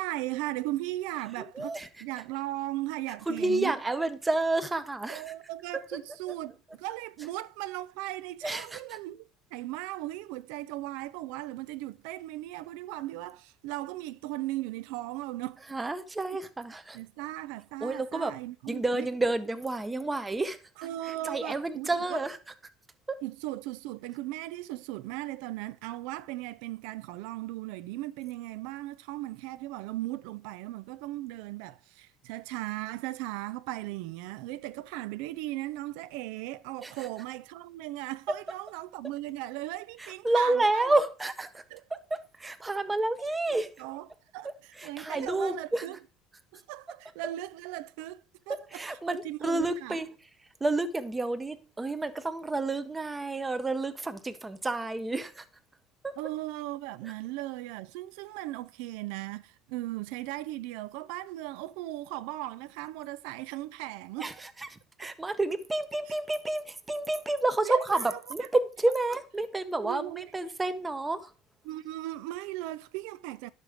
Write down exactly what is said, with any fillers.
ใช่ค่ะเดี๋ยวคุณพี่อยากแบบอยากลองค่ะอยากคุณพี่อยากแอดเวนเจอร์ค่ะแบบสุดๆก็เลยมุดมันลงไปในช่องที่มันใหญ่มากเฮ้ยหัวใจจะวายเปล่าวะหรือมันจะหยุดเต้นไหมเนี่ยเพราะด้วยความที่ว่าเราก็มีอีกตัวหนึ่งอยู่ในท้องเราเนาะฮะใช่ค่ะซ่าค่ะซ่าโอ้ยแล้วก็แบบยังเดินยังเดินยังไหวยังไหวใจแอดเวนเจอร์สุดๆสุดๆเป็นคุณแม่ที่สุดๆมากเลยตอนนั้นเอาว่าเป็นไงเป็นการขอลองดูหน่อยดิมันเป็นยังไงบ้างแล้วช่องมันแคบที่บอกเรามุดลงไปแล้วมันก็ต้องเดินแบบช้าช้าช้าช้าเข้าไปอะไรอย่างเงี้ยเฮ้ยแต่ก็ผ่านไปด้วยดีนะน้องจ๊ะเอ๋ออกโผล่มาอีกช่องนึงอ่ะเฮ้ยน้องน้องตบมือกันใหญ่เลยเฮ้ยพี่ปิ๊งรอดแล้วผ่านมาแล้วพี่ถ่ายรูประทึกระลึกและระทึกมันระลึกไประลึกอย่างเดียวนี่เอ้ยมันก็ต้องระลึกไงระลึกฝังจิตฝังใจเออแบบนั้นเลยอ่ะซึ่งซึ่งมันโอเคนะเออใช้ได้ทีเดียวก็บ้านเมืองโอ้โหขอบอกนะคะมอเตอร์ไซค์ทั้งแผงมาถึงนี่ปิ๊บปิ๊บปิ๊บปิ๊บปิ๊บปิ๊บปิ๊บปิ๊บแล้วเขาชอบขับแบบไม่เป็นใช่ไหมไม่เป็นแบบว่าไม่เป็นเส้นเนาะไม่เลยพี่ยังแปลกใจ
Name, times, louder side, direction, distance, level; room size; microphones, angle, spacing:
voice 1, 0.0-3.7 5.1-15.6 16.3-16.4 16.9-19.1 20.8-22.2 23.2-40.9 41.7-41.8 43.5-44.1 44.3-46.0 46.5-50.0 56.2-64.3 66.1-66.2 67.6-68.2 69.8-70.3 71.6-73.5, right 16 dB, 75° right, 0.5 m, -37 dB
voice 2, 1.4-1.9 3.3-5.2 8.4-8.8 15.7-17.0 17.8-18.3 18.7-20.6 21.1-22.4 36.8-36.9 40.0-41.6 42.4-43.7 44.4-45.8 48.7-50.1 50.6-55.4 56.0-56.1 64.2-64.7 65.0-71.3, right 2 dB, 10° right, 0.8 m, -30 dB
11.5 x 6.6 x 5.0 m
cardioid pair, 175°, 0 cm